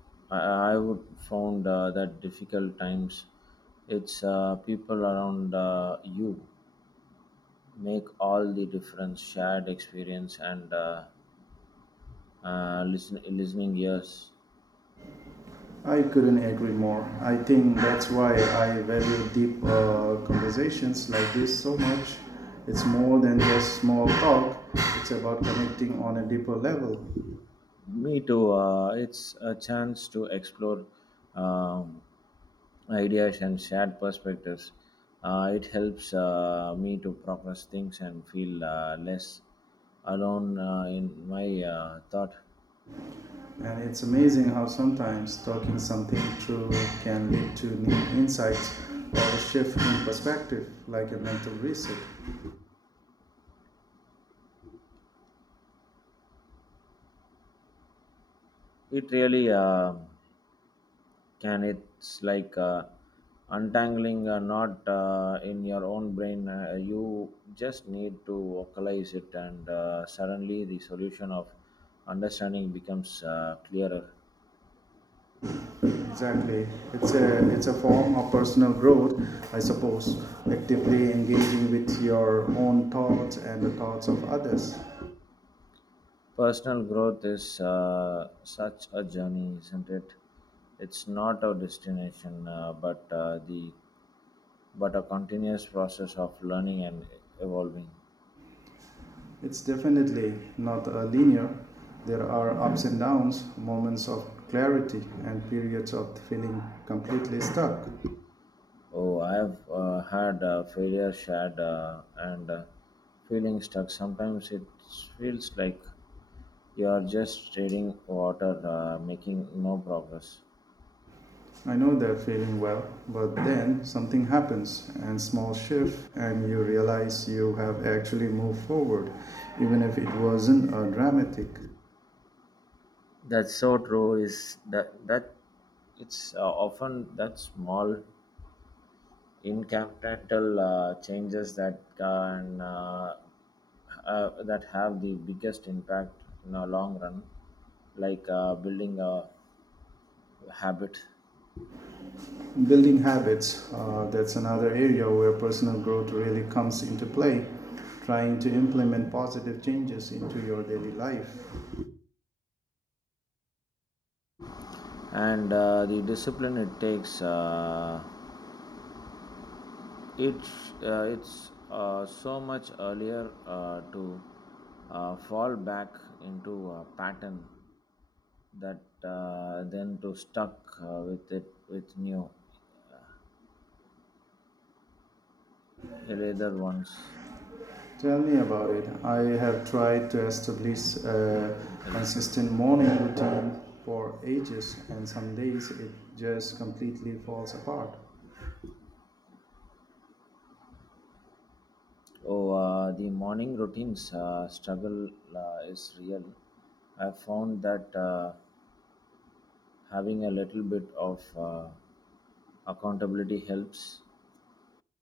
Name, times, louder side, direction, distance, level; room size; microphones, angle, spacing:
voice 1, 0.3-1.0 1.3-3.2 3.9-6.4 7.8-11.0 12.4-14.3 18.4-18.5 21.4-21.5 27.9-30.8 31.4-32.0 32.9-34.7 35.2-39.4 40.0-42.3 58.9-60.1 61.4-62.8 63.5-67.3 67.6-71.4 72.1-74.0 86.4-90.0 90.8-93.7 94.8-97.0 97.4-97.9 108.9-112.6 113.3-114.6 114.9-115.7 116.8-120.3 125.8-125.9 133.2-135.2 136.1-138.0 139.4-143.2 143.9-146.1 146.5-147.2 148.0-149.3 150.4-151.0 151.6-151.7 164.4-174.2 174.9-175.9 176.2-177.4 178.6-178.8 179.0-181.4 181.7-182.3 186.1-187.0 191.8-192.1 202.2-206.3 207.0-208.3 209.9-211.7 212.7-214.0, left 3 dB, 25° left, 0.8 m, -31 dB
voice 2, 15.0-27.4 42.9-52.5 75.4-85.1 98.8-108.1 121.3-131.7 151.7-161.9 185.8-186.2 187.0-198.7, right 2 dB, 20° right, 1.4 m, -27 dB
14.5 x 13.0 x 4.9 m
cardioid pair, 100°, 17 cm